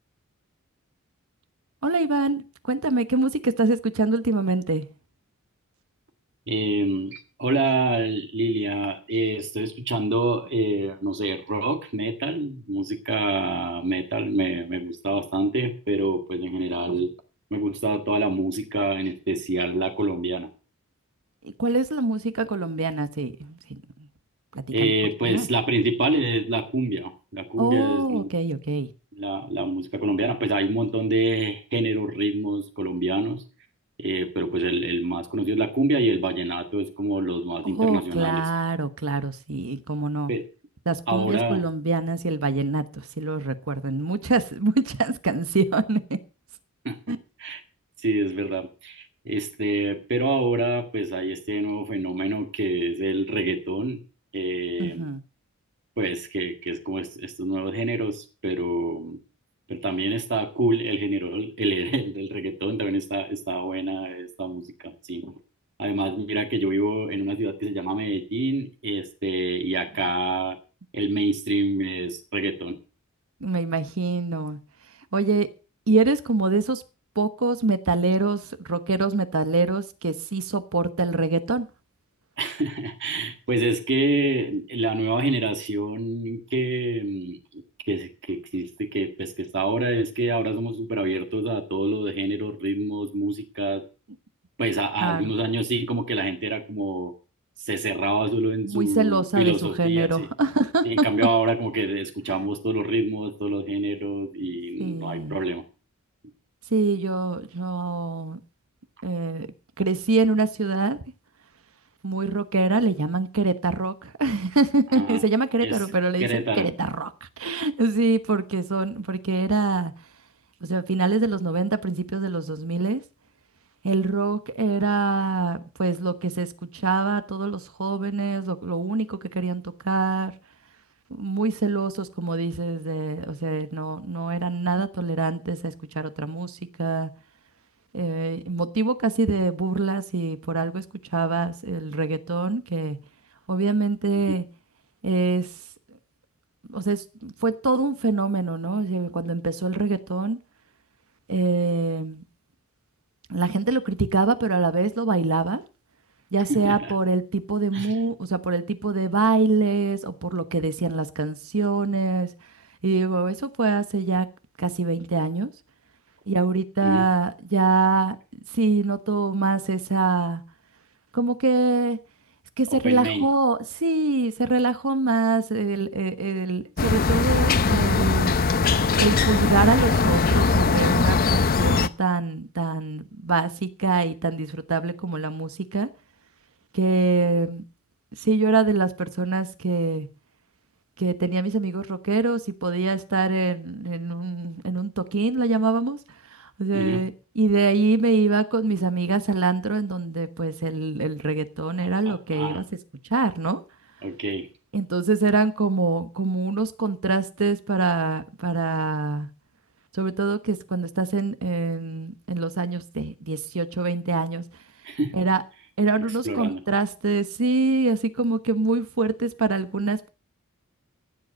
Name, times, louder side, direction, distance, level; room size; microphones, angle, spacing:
voice 1, 1.8-4.9 21.4-23.6 24.5-24.9 25.2-25.5 27.6-28.9 37.6-40.3 40.9-46.2 47.1-47.2 54.8-55.2 73.4-74.6 75.1-75.5 75.9-76.8 77.2-81.7 95.0-95.3 98.6-101.0 104.8-105.4 106.7-108.4 109.0-109.5 109.8-111.0 112.0-117.1 117.4-119.9 120.6-123.0 123.8-126.5 126.7-130.3 131.2-137.1 137.9-140.8 141.1-143.0 143.5-144.4 145.0-145.5 146.7-150.4 151.3-152.2 153.3-155.6 156.3-162.3 162.8-164.3 164.6-165.5 166.3-168.2 168.5-170.4 171.1-172.0 172.6-178.3 179.0-185.9 186.7-187.6 188.2-190.1 191.0-196.0 196.6-202.6 203.1-203.6 204.7-209.3 209.9-214.4 215.1-215.4 215.8-220.1, right 3 dB, 80° right, 1.2 m, -24 dB
voice 2, 6.5-17.1 17.5-20.5 24.7-28.3 29.1-33.4 34.0-38.4 40.3-40.5 41.1-41.6 46.8-47.6 48.0-54.0 54.3-55.1 56.0-59.2 59.7-65.3 65.8-70.6 70.9-72.8 82.4-87.4 87.9-93.8 94.6-97.1 97.7-100.3 100.8-105.6 114.9-115.2 115.6-115.8 116.2-116.7 156.5-156.9 157.7-157.9 166.8-167.1 172.8-173.3 196.7-197.0 202.1-202.6 204.0-204.5 214.8-215.1 216.2-216.6, right 2 dB, 60° right, 1.9 m, -26 dB
sound 1, 176.8-181.9, left 4 dB, 45° left, 0.6 m, -20 dB
14.0 x 8.0 x 6.5 m
head